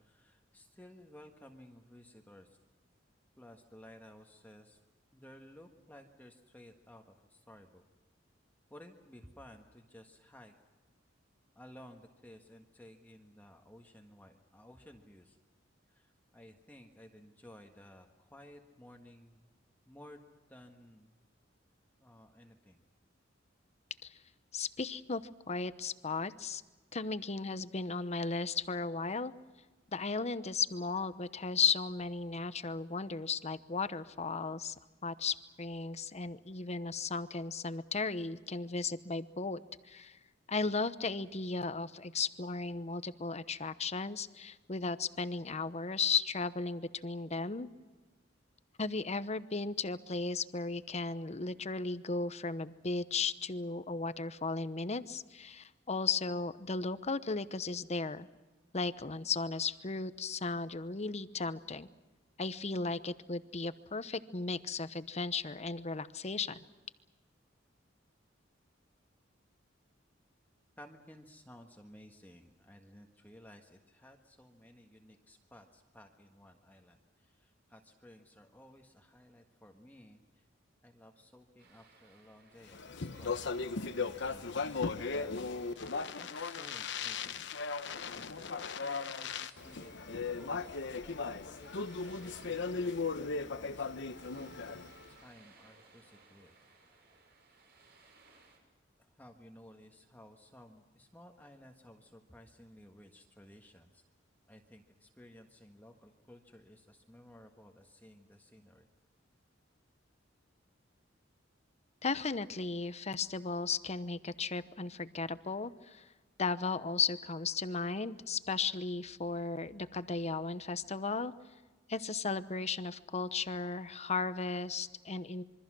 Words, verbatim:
still welcoming visitors. Plus, the lighthouses, they look like they're straight out of a storybook. Wouldn't it be fun to just hike along the cliffs and take in the ocean, wi- uh, ocean views? I think I'd enjoy the quiet morning more than uh, anything. Speaking of quiet spots, Camiguin has been on my list for a while. The island is small but has so many natural wonders like waterfalls, hot springs, and even a sunken cemetery you can visit by boat. I love the idea of exploring multiple attractions without spending hours traveling between them. Have you ever been to a place where you can literally go from a beach to a waterfall in minutes? Also, the local delicacies there, like lanzones fruit, sound really tempting. I feel like it would be a perfect mix of adventure and relaxation. Pemmican sounds amazing. I didn't realize it had so many unique spots packed in one island. Hot springs are always a highlight for me. I love soaking after a long day of Nosso exploring. amigo Fidel Castro vai morrer. O é, Ma- é, que mais? Todo mundo esperando ele morrer pra cair pra dentro, não, cara? Time I visit here. Have you noticed how some small islands have surprisingly rich traditions? I think experiencing local culture is as memorable as seeing the scenery. Definitely, festivals can make a trip unforgettable. Davao also comes to mind, especially for the Kadayawan Festival. It's a celebration of culture, harvest, and in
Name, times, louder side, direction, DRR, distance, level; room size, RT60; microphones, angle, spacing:
voice 1, 0.0-2.6 3.4-4.8 5.1-7.8 8.7-10.5 11.5-15.4 15.9-19.5 19.9-20.2 20.5-21.2 22.0-22.8 70.8-80.5 80.8-83.6 83.9-85.8 86.1-87.4 88.1-90.1 90.3-93.9 94.3-94.8 95.1-96.5 99.0-104.0 104.5-108.9, left 1 dB, 10° left, 3 dB, 1.5 m, -56 dB
voice 2, 24.5-25.2 25.5-26.6 26.9-29.3 29.9-34.7 35.0-39.6 39.9-40.2 40.5-47.7 48.8-58.3 58.7-61.9 62.4-66.6 112.0-116.0 116.4-121.3 121.9-125.4, left 4 dB, 35° left, 13 dB, 0.9 m, -35 dB
sound 1, 81.6-98.6, right 4 dB, 60° right, 7.0 m, -63 dB
Speech, 82.7-95.1, left 4 dB, 65° left, 1.0 m, -37 dB
26.5 x 24.0 x 6.2 m, 1.3 s
head